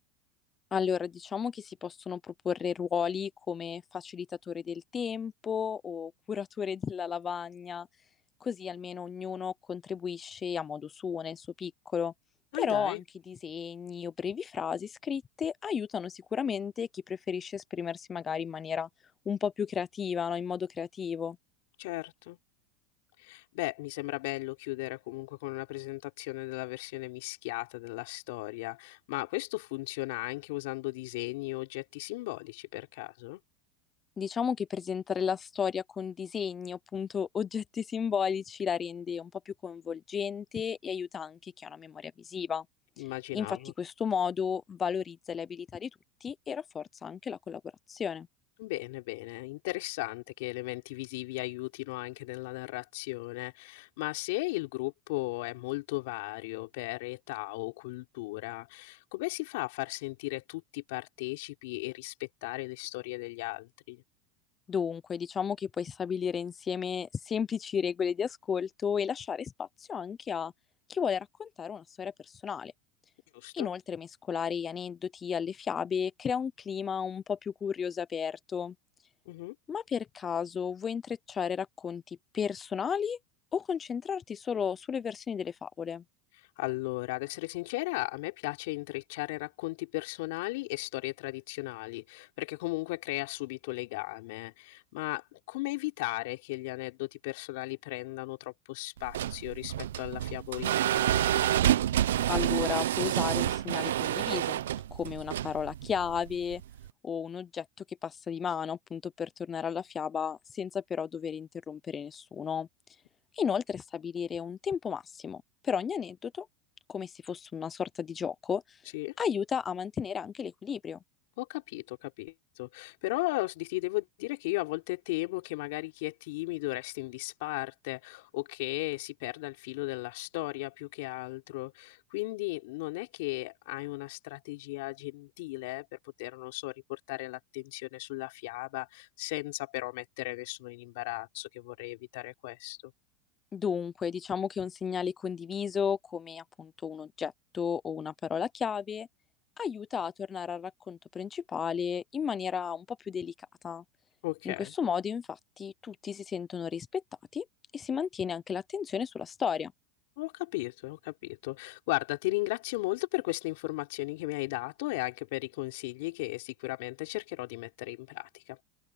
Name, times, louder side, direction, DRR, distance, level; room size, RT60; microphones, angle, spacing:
voice 1, 0.7-7.9 8.4-12.1 12.5-18.9 19.3-21.4 34.2-42.6 43.3-45.9 46.2-47.6 47.9-48.3 64.7-70.5 70.9-72.7 73.5-78.7 79.7-83.2 83.5-86.0 102.3-104.6 104.9-106.6 107.0-112.7 113.3-116.5 116.9-118.8 119.2-121.0 143.5-149.1 149.6-153.3 153.6-153.8 154.5-157.0 157.3-157.5 157.7-159.7, left 7 dB, 25° left, 0.8 m, -34 dB
voice 2, 12.5-13.0 21.8-22.4 23.2-33.4 43.0-43.7 48.6-64.0 73.3-73.7 79.3-79.6 86.6-101.5 118.9-119.1 121.4-135.9 136.2-142.9 154.2-154.7 160.2-168.6, left 22 dB, 70° left, 4.3 m, -36 dB
sound 1, 99.0-106.9, right 12 dB, 90° right, 0.8 m, -29 dB
open air
supercardioid pair, 120°, 0 cm